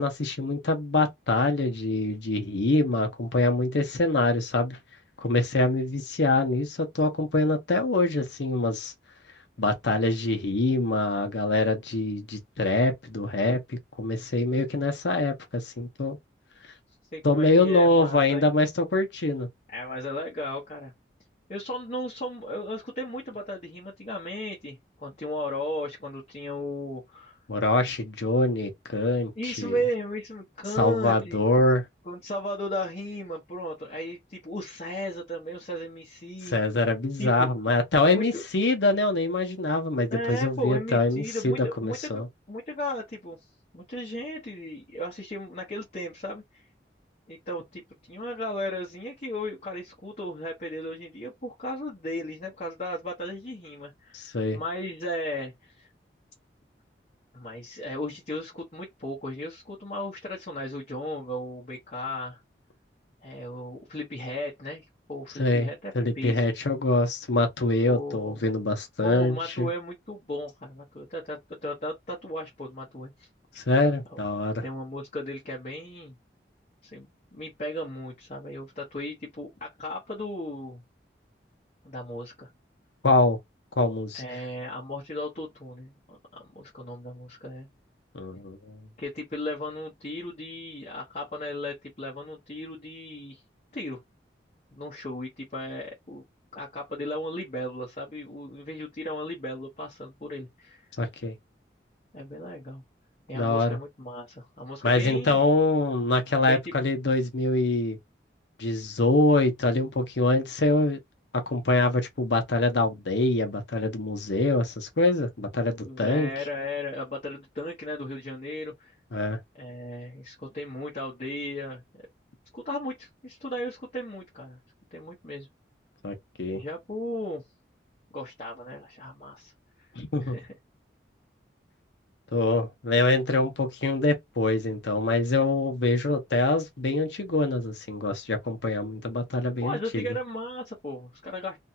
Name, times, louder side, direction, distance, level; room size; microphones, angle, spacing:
voice 1, 0.0-4.8 5.2-8.9 9.6-16.2 17.2-19.5 27.5-29.7 30.8-31.8 36.5-42.3 54.1-54.6 65.4-65.7 65.9-69.7 73.6-74.6 83.0-83.4 83.8-84.2 88.1-88.8 101.0-101.3 103.3-103.8 104.8-108.0 108.6-111.0 111.3-116.3 119.1-119.4 126.0-126.6 130.0-130.4 132.3-140.0, left 2 dB, 85° left, 0.8 m, -24 dB
voice 2, 17.1-18.5 19.7-20.9 21.5-27.4 29.4-31.4 32.0-36.6 37.2-37.5 37.9-38.4 40.1-43.4 43.7-46.7 47.3-47.8 48.1-54.2 54.5-55.9 57.3-62.4 63.2-66.4 67.9-68.5 69.0-73.3 74.1-74.2 74.6-76.1 76.8-77.1 77.3-80.8 81.8-82.5 84.1-86.2 86.5-87.7 89.0-93.4 93.7-94.0 94.7-96.2 96.5-100.8 102.1-102.8 103.3-105.5 106.5-106.6 115.8-118.9 119.5-121.8 122.5-124.6 124.9-125.5 126.5-127.4 128.1-129.5 130.2-130.5 139.6-141.6, left 1 dB, 40° left, 0.9 m, -35 dB
2.6 x 2.3 x 2.6 m
head